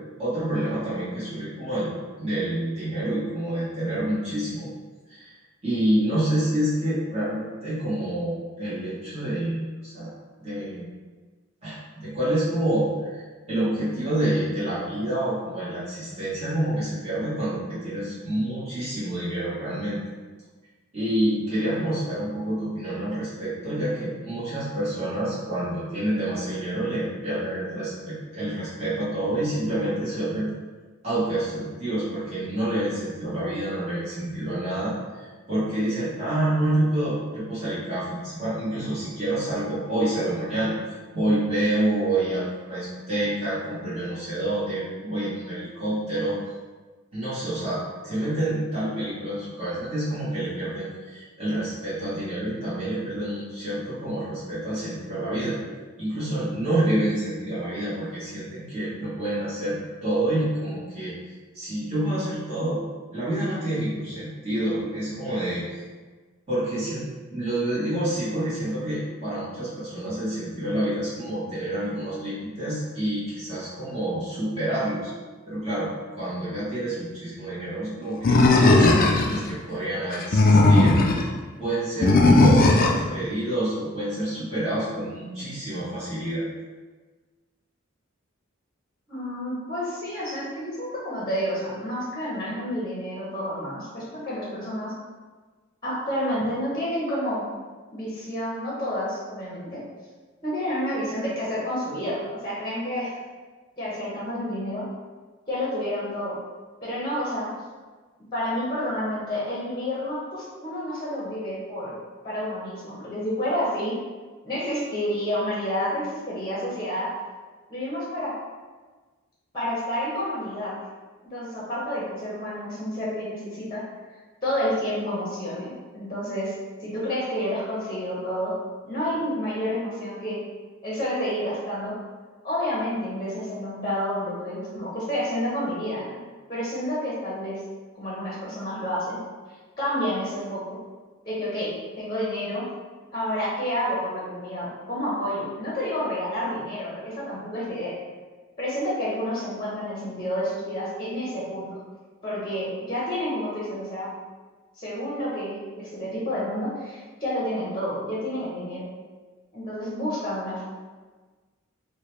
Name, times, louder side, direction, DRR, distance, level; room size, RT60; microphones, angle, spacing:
voice 1, 0.2-1.9 2.2-4.7 5.1-5.3 5.6-10.1 10.4-10.9 11.6-13.2 13.5-20.0 20.9-30.5 31.0-40.7 41.1-46.4 47.1-55.6 56.0-61.1 61.5-62.8 63.1-65.8 66.5-75.1 75.5-75.9 76.2-81.0 81.6-86.4, right 1 dB, 30° right, -12 dB, 1.2 m, -28 dB
Animal, 78.2-79.4 80.1-81.2 82.0-83.0, left 2 dB, 45° left, 0.4 m, -16 dB
voice 2, 89.1-94.9 95.8-97.5 97.9-99.8 100.4-103.2 103.8-104.9 105.5-106.4 106.8-107.5 108.3-111.9 112.2-114.0 114.4-117.1 117.7-118.3 119.5-120.7 121.3-123.8 124.4-126.5 126.8-128.5 128.8-130.4 130.8-132.0 132.4-136.2 136.5-137.6 137.9-139.2 139.8-140.8 141.3-142.7 143.1-147.9 148.6-151.8 152.2-154.1 154.8-158.8 159.5-160.6, equal, 20° left, -6 dB, 0.8 m, -29 dB
4.5 x 2.2 x 3.2 m, 1.4 s
head